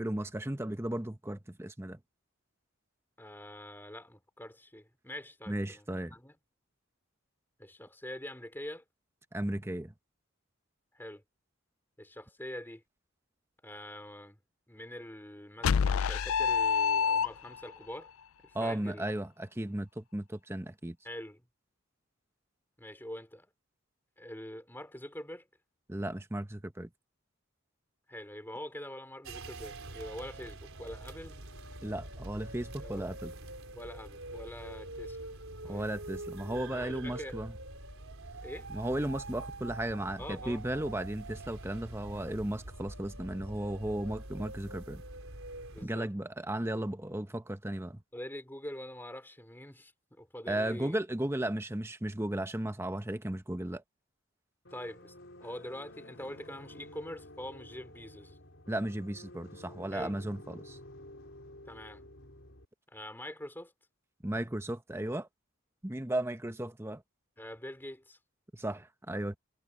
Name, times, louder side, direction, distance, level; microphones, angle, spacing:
voice 1, 0.0-2.0 5.5-6.1 9.3-9.9 18.5-21.0 25.9-26.9 31.8-33.3 35.7-37.5 38.7-45.0 45.8-48.0 50.5-53.8 58.7-60.8 64.2-65.3 65.8-67.0 68.5-69.4, right 1 dB, 10° right, 0.9 m, -35 dB
voice 2, 3.2-5.9 6.1-6.4 7.6-8.8 10.9-11.2 12.0-12.8 13.6-14.4 14.7-18.1 18.4-19.1 21.0-21.4 22.8-23.5 24.2-25.5 28.1-31.4 32.8-33.1 33.7-35.9 36.7-37.4 38.4-38.7 40.2-40.6 45.7-46.1 48.1-51.0 54.7-55.1 55.4-58.4 59.9-60.2 61.6-62.0 62.9-63.7 67.4-68.2, left 1 dB, 10° left, 2.8 m, -44 dB
sound 1, 15.6-17.7, left 6 dB, 80° left, 0.4 m, -27 dB
sound 2, 29.2-45.9, right 2 dB, 75° right, 4.1 m, -45 dB
sound 3, 54.6-62.6, left 1 dB, 60° left, 4.9 m, -51 dB
head